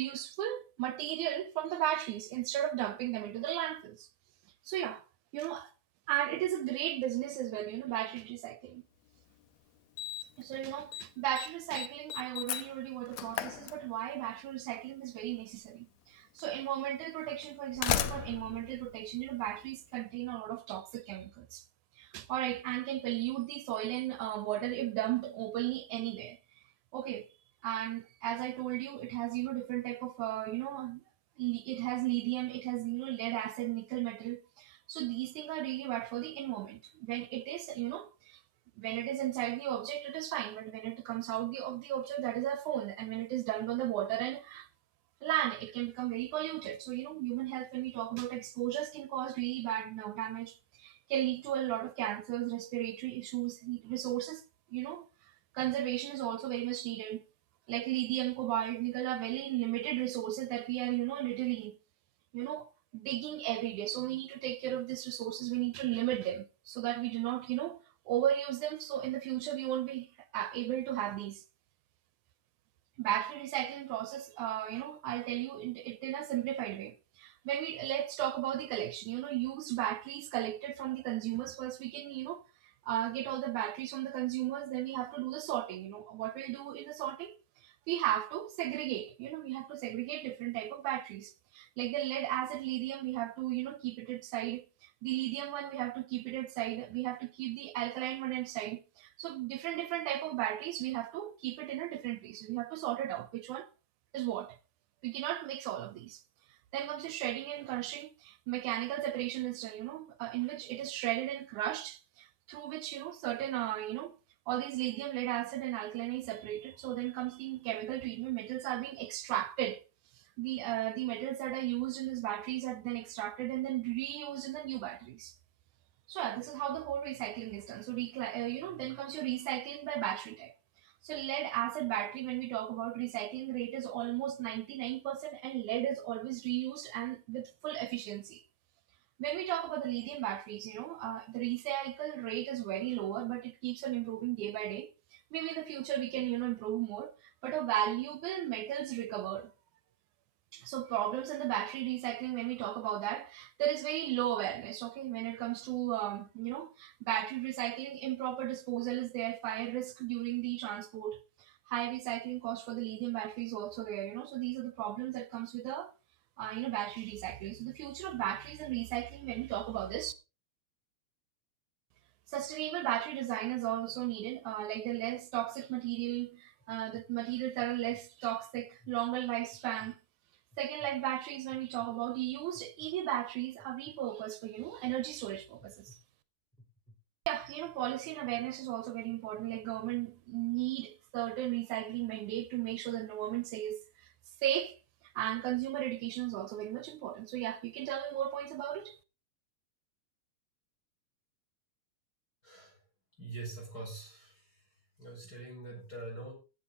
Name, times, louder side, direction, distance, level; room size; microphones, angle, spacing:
voice 1, 0.0-4.1 4.7-5.0 5.3-5.7 6.1-8.8 10.4-21.6 22.0-26.4 26.9-27.3 27.6-31.0 31.4-38.4 38.8-44.7 45.2-54.4 54.7-55.1 55.5-57.2 57.7-61.8 62.3-71.4 73.0-82.4 82.8-87.4 87.6-94.7 95.0-103.7 104.1-104.6 105.0-106.2 106.7-114.2 114.5-119.8 120.4-125.4 126.1-130.5 131.0-138.4 139.2-147.1 147.4-149.5 150.5-161.2 161.7-165.9 166.4-170.1 172.3-180.0 180.6-186.0 187.3-193.8 194.4-194.8 195.2-199.0, right 14 dB, 75° right, 2.0 m, -35 dB
Slam, 9.2-9.3 10.0-10.4 10.7-11.1 11.4-14.3 15.4-15.5 16.4-16.5 17.4-19.8, left 10 dB, 70° left, 1.8 m, -36 dB
sound 1, 175.7-176.0 176.6-177.1 177.6-178.0 178.5-179.0 179.5-179.9 180.5-180.9 181.5-181.9 182.5-182.9 183.6-183.9 184.6-184.9 185.6-186.0 186.5-187.0, equal, ahead, 2.2 m, -59 dB
voice 2, 202.4-202.8 203.2-204.6 205.0-206.3, right 2 dB, 30° left, 5.4 m, -44 dB
15.0 x 9.2 x 3.8 m
omnidirectional pair, 3.7 m